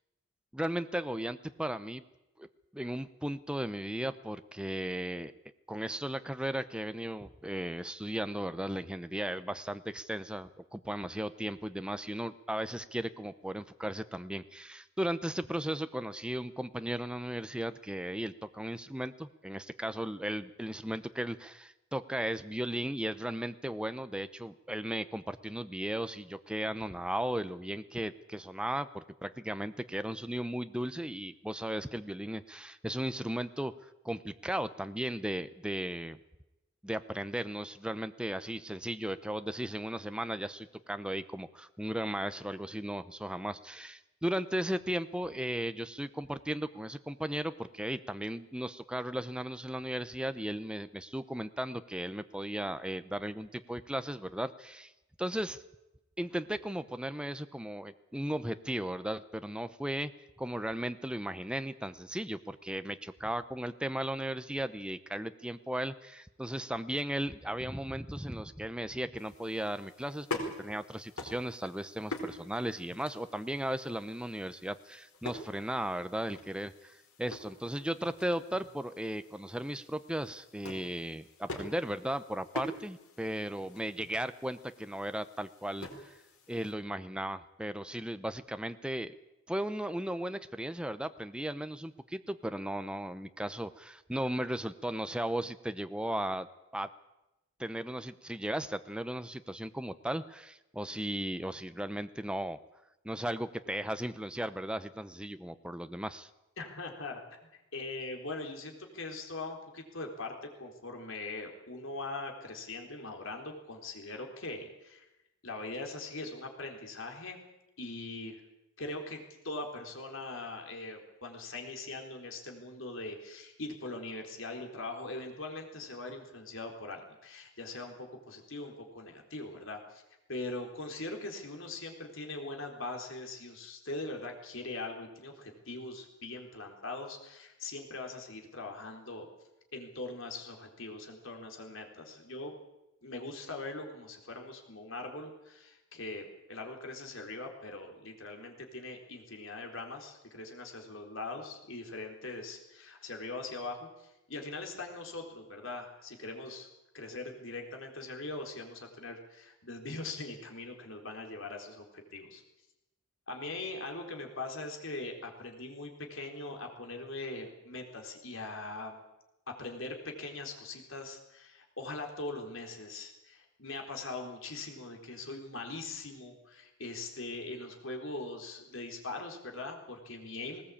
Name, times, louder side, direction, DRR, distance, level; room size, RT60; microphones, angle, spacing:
voice 1, 0.5-2.0 2.4-2.5 2.7-5.3 5.7-36.2 36.8-54.9 55.2-55.6 56.2-60.1 60.4-86.2 86.5-89.1 89.5-96.5 96.7-96.9 97.6-102.6 103.0-106.3, right 1 dB, 5° right, 11 dB, 0.7 m, -36 dB
sound 1, 69.2-86.7, left 2 dB, 85° left, 4.6 m, -46 dB
voice 2, 106.6-107.2 107.5-115.0 115.4-117.4 117.8-118.4 118.8-130.0 130.3-139.3 139.7-142.5 143.0-156.7 156.9-162.4 163.3-169.0 169.6-180.6, left 2 dB, 65° left, 2 dB, 4.1 m, -41 dB
19.5 x 19.0 x 8.6 m, 0.92 s
head